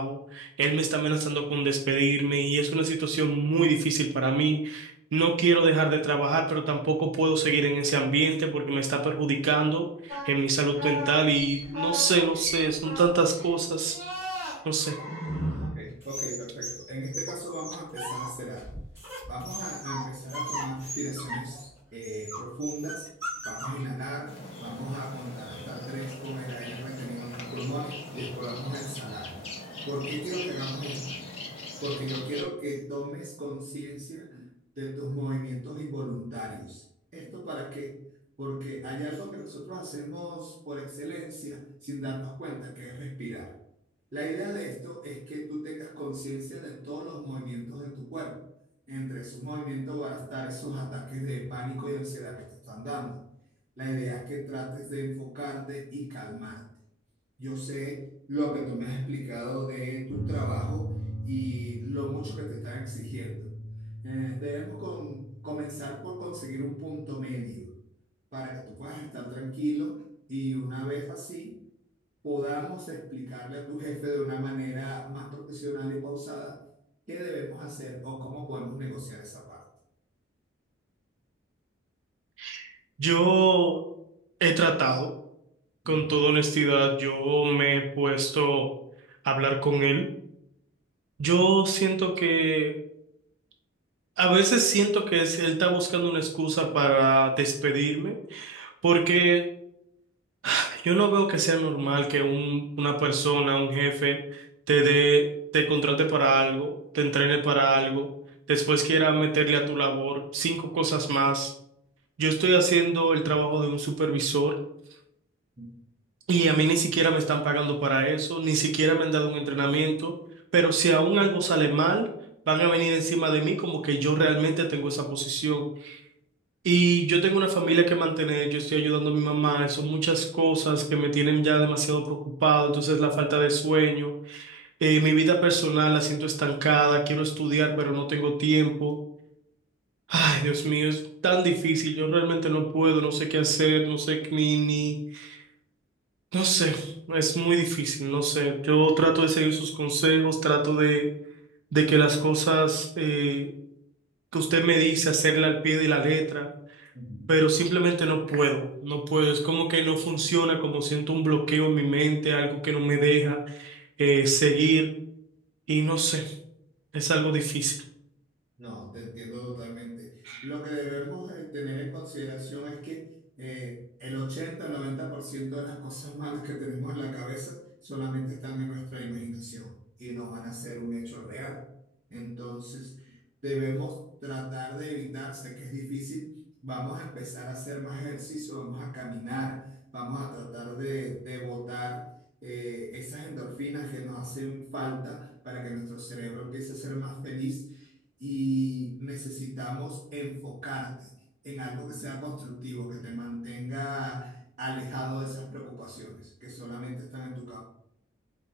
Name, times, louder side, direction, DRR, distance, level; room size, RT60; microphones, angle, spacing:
voice 1, 0.0-14.0 14.6-14.9 82.4-82.7 83.0-83.8 84.4-85.1 85.9-88.7 89.2-90.0 91.2-92.7 94.2-99.4 100.4-105.2 105.5-108.1 108.5-111.5 112.2-114.5 116.3-120.1 120.5-122.1 122.5-126.0 126.6-139.0 140.1-145.4 146.3-151.1 151.7-153.5 154.3-156.5 156.8-156.9 157.3-164.9 165.7-166.3 166.9-167.7 170.2-170.5, right 4 dB, 80° right, 3 dB, 0.4 m, -24 dB
sound 1, 10.1-15.7 16.0-18.3 18.6-20.0 20.3-21.6 22.0-23.8, equal, 15° right, 1.5 m, -36 dB
voice 2, 15.6-18.7 19.3-23.0 23.4-29.6 29.8-31.2 31.8-34.5 34.8-36.8 37.1-37.9 38.4-43.5 44.1-48.4 48.9-53.2 53.8-56.6 57.4-58.0 58.3-60.9 61.2-63.5 64.0-67.7 68.3-70.0 70.3-71.6 72.2-76.6 77.1-79.6 85.8-86.0 115.6-115.7 156.9-157.3 168.6-173.0 173.4-179.7 180.0-181.6 182.1-183.2 183.4-184.0 184.2-186.3 186.6-192.1 192.4-197.9 198.2-201.1 201.4-207.6, right 1 dB, 40° right, -5 dB, 0.7 m, -36 dB
sound 2, 24.3-32.4, left 2 dB, 30° left, 0.7 m, -41 dB
sound 3, 60.1-67.0, right 1 dB, 90° left, 0.9 m, -37 dB
4.5 x 2.3 x 3.9 m, 0.76 s
head